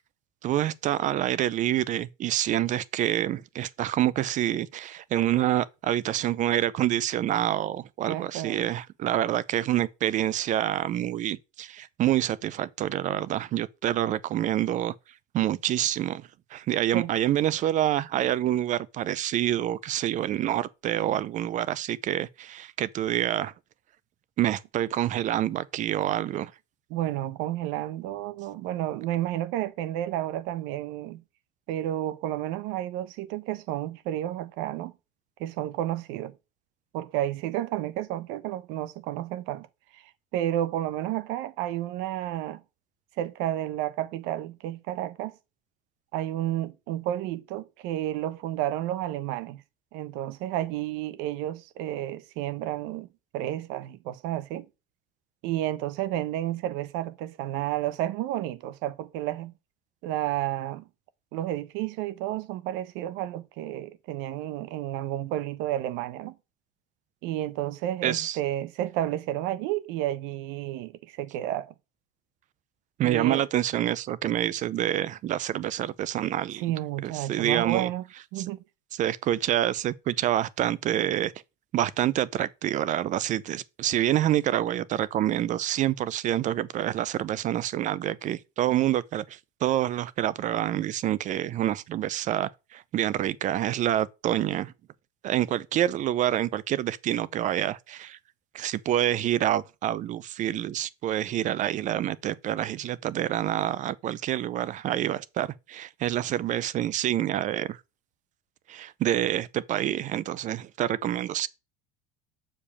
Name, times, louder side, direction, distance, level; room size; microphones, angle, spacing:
voice 1, 0.4-14.9 15.3-23.5 24.4-26.5 68.0-68.4 73.0-76.6 77.0-77.9 79.0-81.3 81.7-94.7 95.2-98.2 98.5-107.8 108.7-111.5, right 12 dB, 35° right, 0.6 m, -27 dB
voice 2, 8.1-8.6 16.9-17.1 26.9-31.2 31.7-34.9 35.4-36.3 36.9-39.7 39.9-40.0 40.3-42.6 43.2-45.3 46.1-49.6 49.9-53.1 53.3-54.7 55.4-59.5 60.0-60.8 61.3-66.4 67.2-71.7 73.0-73.4 76.6-78.0 78.3-78.6, right 13 dB, 65° right, 0.9 m, -31 dB
6.8 x 5.0 x 7.0 m
cardioid pair, 145°, 21 cm